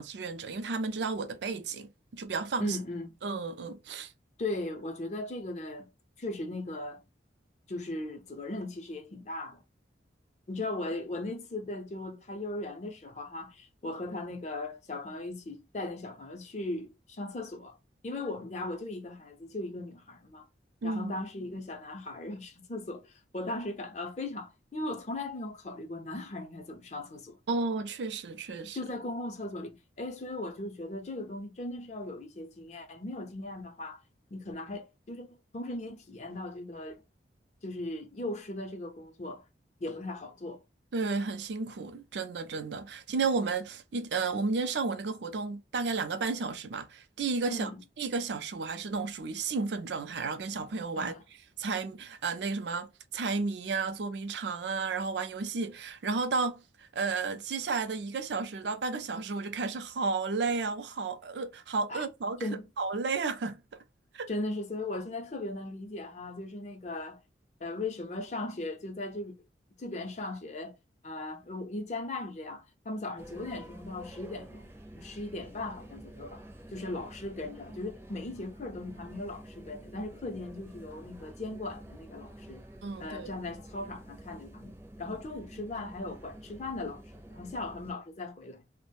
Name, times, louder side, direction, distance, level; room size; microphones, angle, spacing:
voice 1, 0.0-2.8 3.2-4.1 20.8-21.1 27.5-28.8 40.9-47.7 48.0-51.1 51.6-62.5 62.8-63.8 64.1-64.3 82.8-83.3, right 4 dB, 75° right, 0.4 m, -33 dB
voice 2, 2.6-3.1 4.4-5.9 6.2-7.0 7.7-9.6 10.5-17.8 18.0-20.5 20.8-27.4 28.7-34.0 34.3-37.0 37.6-39.4 39.8-40.6 47.5-47.8 51.0-51.2 61.9-62.1 62.4-62.6 64.3-67.2 67.6-69.4 69.8-70.7 71.0-76.4 76.7-82.6 83.0-88.6, left 2 dB, 40° left, 0.5 m, -38 dB
sound 1, 73.2-87.9, right 1 dB, 15° right, 0.5 m, -49 dB
2.4 x 2.0 x 3.3 m
head